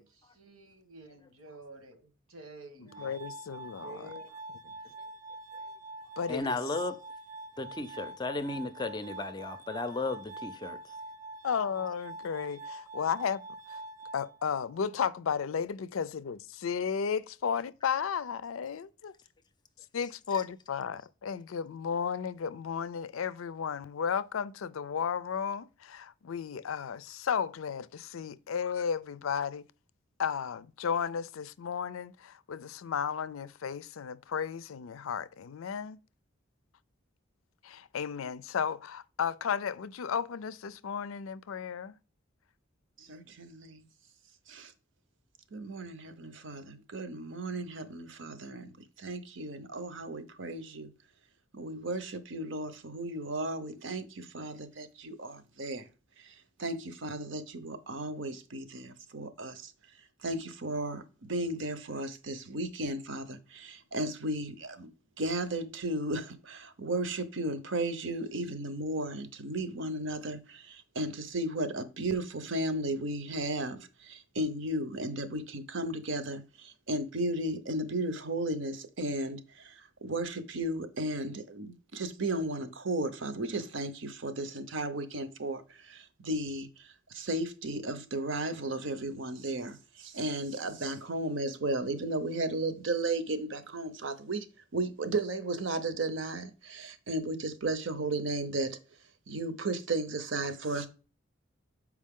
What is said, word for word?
Praise the Lord. But and I love the t-shirts. I didn't mean to cut anybody off, but I love the t-shirts. Oh, great. Well, I have, uh, uh, we'll talk about it later because it is six forty-five. six forty-five. And good morning, good morning, everyone. Welcome to the War Room. We are so glad to see everybody uh, join us this morning with a smile on your face and a praise in your heart. Amen. Amen. So, uh, Claudette, would you open us this morning in prayer? Certainly. Good morning, Heavenly Father. Good morning, Heavenly Father. And we thank you and oh, how we praise you. We worship you, Lord, for who you are. We thank you, Father, that you are there. Thank you, Father, that you will always be there for us. Thank you for being there for us this weekend, Father, as we gather to worship you and praise you even the more and to meet one another and to see what a beautiful family we have in you and that we can come together in beauty, in the beauty of holiness and worship you and just be on one accord, Father. We just thank you for this entire weekend, for the safety of the arrival of everyone there and uh, back home as well. Even though we had a little delay getting back home, Father, we we delay was not a deny, and we just bless your holy name that you push things aside for us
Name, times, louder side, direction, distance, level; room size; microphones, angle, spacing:
voice 1, 0.0-2.0 2.3-3.2 3.8-4.3 4.8-4.9, right 1 dB, 90° right, 1.4 m, -50 dB
voice 2, 2.8-4.1 6.2-6.6 11.4-13.4 13.7-13.8 14.1-19.1 19.9-29.6 30.2-36.0 37.6-42.0, left 7 dB, 80° left, 0.4 m, -34 dB
Glass, 2.9-14.9, right 2 dB, 40° right, 0.4 m, -45 dB
voice 3, 6.3-7.0 7.6-10.8, left 3 dB, 20° left, 0.5 m, -34 dB
voice 4, 43.0-43.9 44.5-44.7 45.5-48.7 49.0-50.9 51.5-55.9 56.2-59.7 60.2-64.9 65.2-94.5 94.7-98.8 99.3-100.9, right 2 dB, 65° right, 0.8 m, -35 dB
7.3 x 4.7 x 3.7 m
head